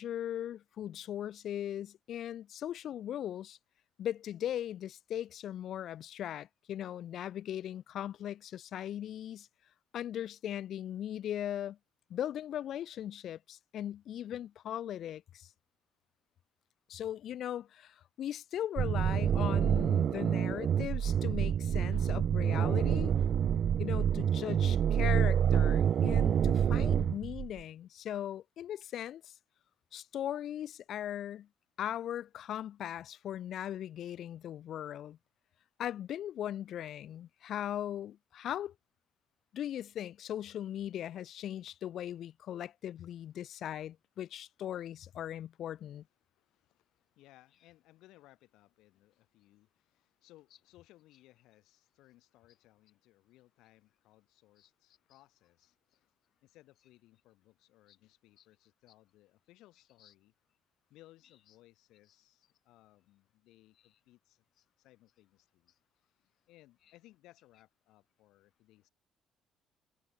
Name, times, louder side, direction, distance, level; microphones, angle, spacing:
voice 1, 0.0-3.6 4.0-9.5 9.9-11.8 12.1-15.5 16.9-23.1 23.8-29.3 29.9-31.5 31.8-35.2 35.8-38.7 39.5-46.0 60.0-60.1, left 11 dB, 60° left, 0.9 m, -39 dB
sound 1, 18.8-27.6, right 9 dB, 50° right, 0.4 m, -28 dB
voice 2, 46.2-60.3 60.9-64.4 64.8-68.9, left 16 dB, 80° left, 7.6 m, -63 dB
cardioid pair, 115°, 0 cm